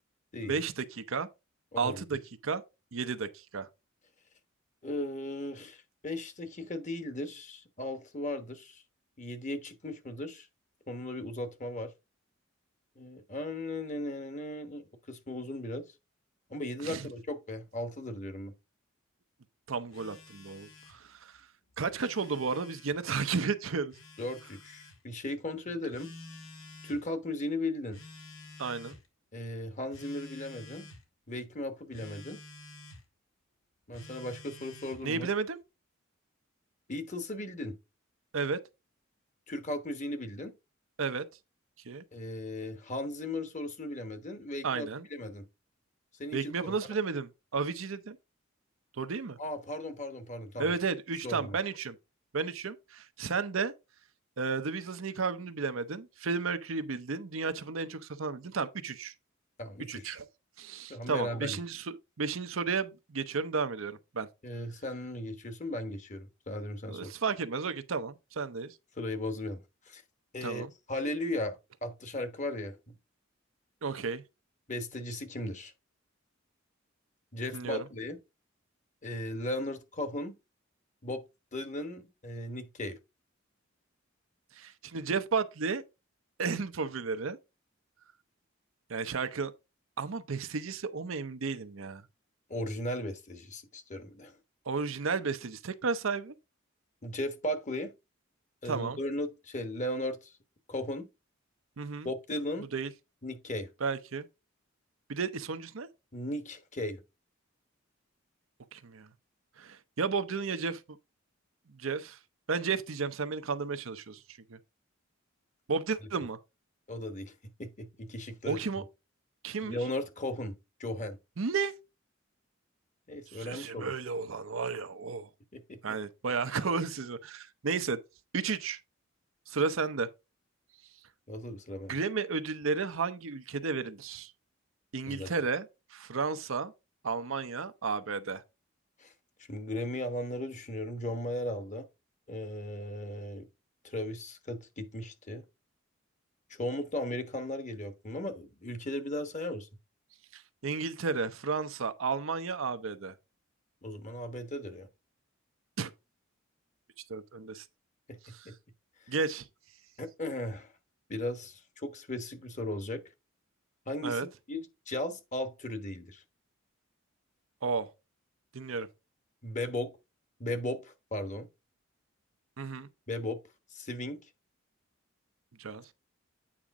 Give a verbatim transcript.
İyi. beş dakika, altı Olabilir. dakika, yedi dakika. Ee, beş dakika değildir. Altı vardır. Yediye çıkmış mıdır? Sonunda bir uzatma var. Ee, O kısmı uzun biraz. Ama yedi dakika da çok be. Altıdır diyorum ben. Tam gol attım bu oğlum. Kaç kaç oldu bu arada? Biz gene takip etmiyoruz. dört üç. Bir şeyi kontrol edelim. Türk halk müziğini bildin. Aynen. Ee, Hans Zimmer'i bilemedin. Wake Me Up'ı bilemedin. Ben sana başka soru sordum. Neyi mu? bilemedim? Beatles'ı bildin. Evet. Türk halk müziğini bildin. Evet. Ki. Ee, Hans Zimmer sorusunu bilemedin. Wake Aynen. Me Up'ı bilemedin. Senin Wake Me Up'ı nasıl bilemedim? Avicii dedim. Doğru değil mi? Aa pardon pardon pardon. Tamam. Evet evet. üç tam. Ben üçüm. Ben üçüm. Sen de e, The Beatles'ın ilk albümünü bilemedin. Freddie Mercury'yi bildin. Dünya çapında en çok satan bildin. Tamam üç üç. Tamam üç üç. Tamam. tamam. Beşinci, so- beşinci soruya geçiyorum. Devam ediyorum ben. Ee, sen mi geçiyorsun? Ben geçiyorum. Zaten sen sor. Fark etmez. Okey tamam. Sendeyiz. Sırayı bozmayalım. Ee, tamam. Hallelujah adlı şarkı var ya. Okey. Bestecisi kimdir? Jeff Buckley, e, Leonard Cohen, Bob Dylan, e, Nick Cave. Şimdi Jeff Buckley en popüleri. Yani şarkı ama bestecisi o mu emin değilim ya. Orijinal bestecisi istiyorum bir de. Orijinal bestecisi. Tekrar sahibi? Jeff Buckley, tamam. e, Leonard, şey, Leonard Cohen, hı hı. Bob Dylan, bu değil. Nick Cave. Belki. Bir de sonuncusu ne? Nick Cave. O kim ya? Ya Bob Dylan ya Jeff. Jeff. Ben Jeff diyeceğim. Sen beni kandırmaya çalışıyorsun çünkü. Bob Dylan mı? O da değil. İki şık da. O kim o? Kim? Leonard Cohen. Johan. Ne? Neyse öğrenmiş olalım. Öyle olan var ya o. Yani bayağı kavasız. Neyse. üç üç. Sıra sende. Nasıl bir sıra ben? Grammy ödülleri hangi ülkede verilir? İngiltere, evet. Fransa, Almanya, A B D. Şimdi Grammy alanları düşünüyorum. John Mayer aldı. Ee, Travis Scott gitmişti. Çoğunlukla Amerikanlar geliyor aklıma ama ülkeleri bir daha sayar mısın? İngiltere, Fransa, Almanya, A B D. O zaman A B D'dir ya. üç dört öndesin. Geç. Biraz çok spesifik bir soru olacak. Hangisi evet. bir caz alt türü değildir? O. Dinliyorum. Bebop, bebop pardon. Hı hı. Bebop, swing, caz.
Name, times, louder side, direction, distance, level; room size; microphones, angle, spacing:
voice 1, 0.4-1.3 1.8-2.6 2.9-3.7 16.8-17.1 19.7-21.3 21.8-23.9 28.6-29.0 35.0-35.6 38.3-38.6 41.0-41.2 41.9-42.0 44.6-45.1 46.3-48.2 49.0-49.4 50.6-52.0 52.3-53.7 54.4-59.1 59.9-60.2 60.6-64.3 66.9-68.8 70.4-70.7 73.8-74.2 77.5-77.8 84.6-85.8 86.4-87.4 88.9-89.5 90.0-92.0 94.7-96.3 98.6-99.0 101.8-102.1 102.7-102.9 103.8-104.2 105.1-105.9 108.7-109.1 109.6-111.0 111.7-112.2 112.5-114.2 114.5-114.6 115.7-116.4 118.5-118.8 119.4-119.8 121.4-121.7 123.3-125.3 125.8-128.0 128.3-128.8 129.5-130.1 131.9-134.3 134.9-135.7 135.9-136.7 137.0-138.4 150.3-153.1 155.8-155.9 157.1-157.7 158.3-158.5 159.1-159.5 164.0-164.3 167.6-167.9 168.5-168.9 172.6-172.9 175.6-175.9, right 5 dB, 80° right, 0.7 m, -33 dB
voice 2, 1.7-2.2 4.8-8.8 9.2-10.5 10.9-11.9 13.0-15.9 16.5-18.5 24.2-26.1 26.8-28.0 29.3-30.9 31.3-32.4 33.9-35.3 36.9-37.8 39.5-40.5 42.1-45.4 46.2-46.7 49.4-50.7 51.2-51.6 59.6-60.2 60.9-61.6 64.4-67.1 69.0-70.0 70.3-72.9 74.7-75.7 77.3-78.2 79.0-80.3 81.0-81.2 81.5-83.0 92.5-94.4 97.0-97.9 98.6-100.3 100.7-101.1 102.0-102.7 103.2-103.7 106.1-107.0 116.9-117.3 117.6-118.6 119.6-121.2 123.1-123.9 125.5-126.0 131.3-132.0 135.1-135.3 139.0-139.1 139.5-141.9 142.3-143.5 143.8-145.4 146.5-149.7 153.8-154.9 158.1-158.2 158.4-158.5 160.0-160.7 161.1-163.0 163.9-166.2 169.4-169.9 170.4-171.5 173.1-173.4 173.7-174.2, left 1 dB, 40° left, 1.2 m, -37 dB
Telephone, 19.9-21.0 21.8-23.0 23.9-25.0 25.9-27.0 27.9-29.1 29.9-31.0 31.9-33.0 33.9-35.1, left 2 dB, 85° left, 2.1 m, -50 dB
8.8 x 4.9 x 3.7 m
head